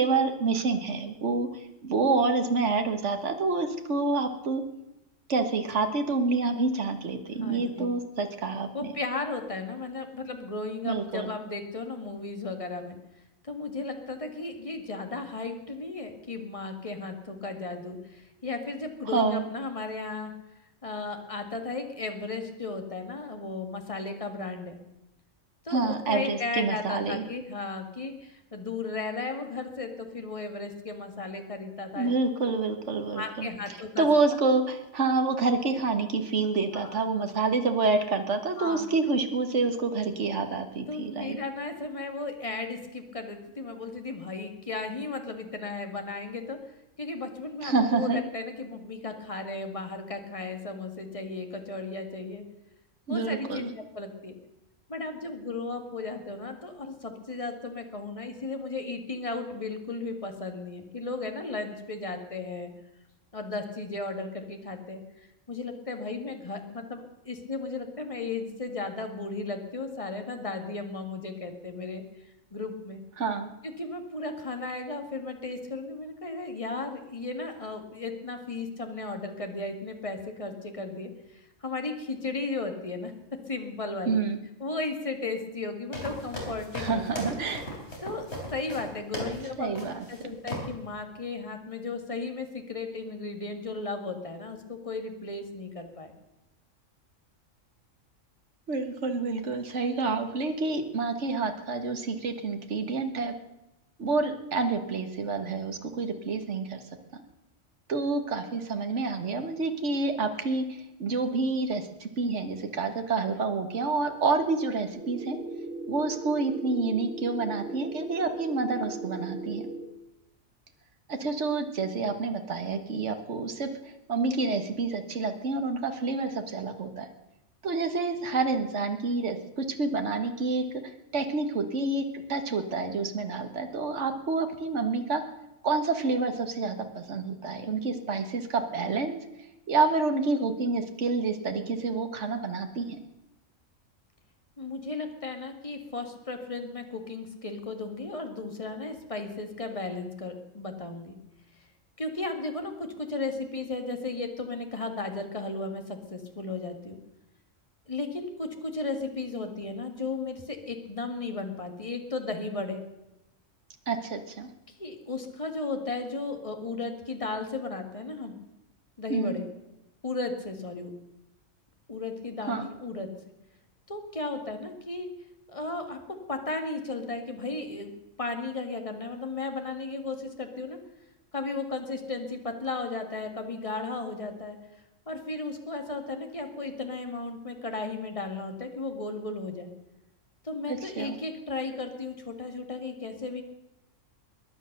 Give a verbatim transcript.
Flavour missing है, वो वो और इसमें ऐड हो जाता तो इसको आप कैसे खाते तो उँगलियाँ भी चाट लेते। हाँ ये जी। तो सच कहा वो आपने। प्यार होता है ना, मतलब मतलब ग्रोइंग अप जब बिल्कुल, आप देखते हो ना मूवीज वगैरह में, तो मुझे लगता था कि ये ज्यादा हाइप्ड नहीं है कि माँ के हाथों का जादू। या फिर जब ग्रोइंग अप हाँ, ना हमारे यहाँ अ, आता था एक एवरेस्ट जो होता है ना, वो मसाले का ब्रांड है। तो हाँ, उसका एक एवरेस्ट के ऐड आता था मसाले। कि हाँ, कि दूर रह रहा है वो घर से, तो फिर वो एवरेस्ट के मसाले खरीदता था। बिल्कुल, बिल्कुल, माँ बिल्कुल। के हाथों का तो वो उसको हाँ, वो घर के खाने की फ़ील देता था, वो मसाले जब वो ऐड करता था तो हाँ, उसकी खुशबू से उसको घर की याद आती तो थी, राइट। मेरा ना ऐसे मैं वो ऐड स्किप कर देती थी। मैं बोलती थी भाई क्या ही मतलब इतना है बनाएँगे तो, क्योंकि बचपन में आपको वो लगता है ना कि मम्मी का खा रहे हैं, बाहर का खाएँ, समोसे चाहिए, कचौड़ियाँ चाहिए, वो सारी बिल्कुल, चीज़ें आपको लगती है। बट आप जब ग्रो अप हो जाते हो ना, तो और सबसे ज़्यादा तो मैं कहूँ ना, इसीलिए मुझे ईटिंग आउट बिल्कुल भी पसंद नहीं है, कि लोग है ना लंच पे जाते हैं और दस चीज़ें ऑर्डर करके खाते हैं। मुझे लगता है भाई मैं घर मतलब, इसलिए मुझे लगता है मैं एज से ज़्यादा बूढ़ी लगती हूँ, सारे ना दादी अम्मा मुझे कहते हैं मेरे ग्रुप में। हाँ, क्योंकि मैं पूरा खाना आएगा फिर मैं टेस्ट करूँगी, मैंने कहा यार ये ना अ, इतना फीस्ट हमने ऑर्डर कर दिया, इतने पैसे खर्चे कर दिए, हमारी खिचड़ी जो होती है ना सिंपल वाली, हुँ। वो इससे टेस्टी होगी, मतलब कंफर्टिंग होगी। तो सही बात है, ग्रोइंग अप सही आपको पता बात है। चलता है कि माँ के हाथ में जो सही में सीक्रेट इंग्रेडिएंट जो लव होता है ना, उसको कोई रिप्लेस नहीं कर पाएगा। बिल्कुल, बिल्कुल, सही कहा आपने कि माँ के हाथ का जो सीक्रेट इंग्रीडिएंट है, वो अनरिप्लेसेबल है, उसको कोई रिप्लेस नहीं कर सकता। तो काफ़ी समझ में आ गया मुझे कि आपकी जो भी रेसिपी है, जैसे गाजर का हलवा हो गया और और भी जो रेसिपीज़ हैं, वो उसको इतनी यूनिक क्यों बनाती हैं, क्योंकि आपकी मदर उसको बनाती हैं। अच्छा, तो जैसे आपने बताया कि आपको सिर्फ़ मम्मी की रेसिपीज़ अच्छी लगती हैं और उनका फ्लेवर सबसे अलग होता है। तो जैसे हर इंसान की रेस कुछ भी बनाने की एक टेक्निक होती है, ये एक टच होता है जो उसमें डालता है। तो आपको अपनी मम्मी का कौन-सा फ्लेवर सबसे ज़्यादा पसंद होता है? उनकी स्पाइसेस का बैलेंस या फिर उनकी कुकिंग स्किल जिस तरीके से वो खाना बनाती हैं? मुझे लगता है ना कि फर्स्ट प्रेफरेंस मैं कुकिंग स्किल को दूंगी, और दूसरा ना स्पाइसेस का बैलेंस कर बताऊंगी। क्योंकि आप देखो ना, कुछ कुछ रेसिपीज है, जैसे ये तो मैंने कहा गाजर का हलवा मैं सक्सेसफुल हो जाती हूँ। लेकिन कुछ कुछ रेसिपीज होती है ना जो मेरे से एकदम नहीं बन पाती। एक तो दही बड़े, अच्छा, अच्छा। कि उसका जो होता है, जो अ, उड़द की दाल से बनाते हैं ना हम दही हुँ, बड़े, उड़द से, सॉरी, उड़द की दाल हाँ, नहीं, उड़द से। तो क्या होता है ना कि अ, आपको पता नहीं चलता है कि भाई अ, पानी का क्या करना है। मतलब मैं बनाने की कोशिश करती हूँ ना, कभी वो कंसिस्टेंसी पतला हो जाता है, कभी गाढ़ा हो जाता है, और फिर उसको ऐसा होता है ना कि आपको इतना अमाउंट में कढ़ाई में डालना होता है कि वो गोल गोल हो जाए। तो मैं तो अच्छा। एक एक ट्राई करती हूँ छोटा छोटा, कि कैसे भी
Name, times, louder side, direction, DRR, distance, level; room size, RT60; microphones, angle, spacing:
voice 1, 0.0-4.6 5.3-8.7 10.8-11.3 19.1-19.4 25.7-27.2 32.0-33.5 34.0-41.4 47.6-48.2 53.1-53.7 73.2-73.5 84.1-84.4 86.8-87.6 89.6-90.3 98.7-103.3 104.0-106.8 107.1-107.2 107.9-110.7 111.0-115.4 115.9-119.7 121.1-123.7 124.1-127.1 127.6-130.6 131.1-135.2 135.6-139.2 139.7-143.0 163.9-164.5 169.1-169.4 172.5-172.7 190.7-191.2, right 3 dB, 60° right, 7 dB, 1.8 m, -28 dB
voice 2, 7.4-7.9 8.7-13.0 13.4-20.3 20.8-24.8 25.6-32.1 33.2-34.1 36.7-37.0 38.6-38.9 40.9-46.6 47.0-52.4 53.1-54.3 54.9-62.7 63.3-65.0 65.5-72.0 72.5-73.0 73.6-83.1 83.5-84.1 84.6-87.0 88.0-89.7 90.1-96.1 144.6-151.1 152.0-157.0 157.9-162.8 164.7-168.3 169.0-169.5 170.0-170.9 171.9-173.1 173.9-175.1 175.5-176.0 176.3-177.9 178.2-180.8 181.3-184.6 185.1-189.7 190.4-193.4, left 3 dB, 25° left, 5 dB, 1.9 m, -35 dB
sound 1, 85.9-89.4 89.8-90.2 90.5-90.8, left 1 dB, 55° left, 4.0 m, -37 dB
sound 2, 114.9-119.9, right 2 dB, 5° right, 1.9 m, -37 dB
21.5 x 10.0 x 6.6 m, 0.92 s
omnidirectional pair, 1.4 m